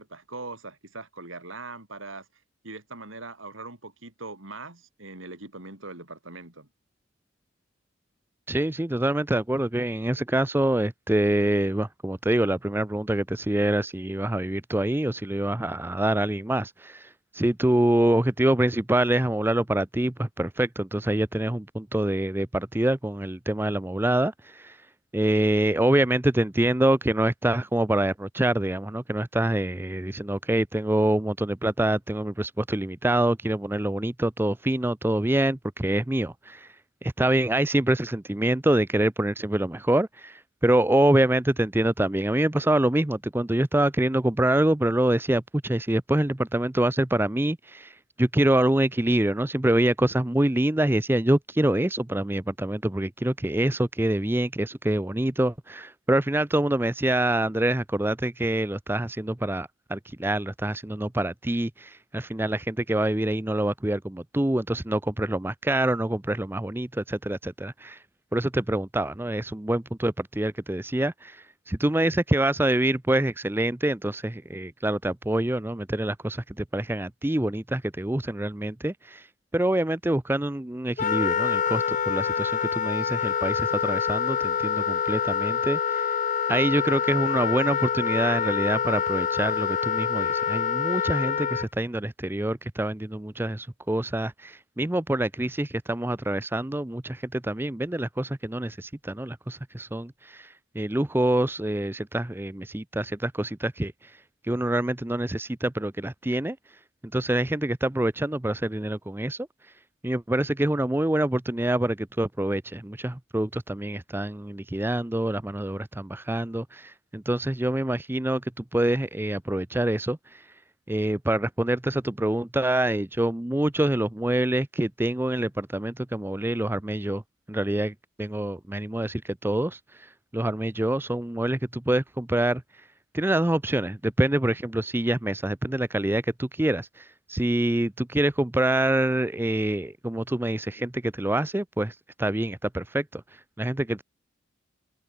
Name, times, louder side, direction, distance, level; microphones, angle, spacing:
voice 1, 0.0-2.3 2.6-6.7, right 3 dB, 75° right, 4.5 m, -41 dB
voice 2, 8.5-24.8 25.1-36.7 37.0-68.0 68.3-79.3 79.5-86.2 86.5-104.1 104.4-106.6 107.1-109.5 110.0-120.5 120.9-127.2 127.5-132.6 133.1-144.0, right 1 dB, 10° right, 0.5 m, -26 dB
Wind instrument woodwind instrument, 81.0-91.7, left 7 dB, 40° left, 0.5 m, -26 dB
head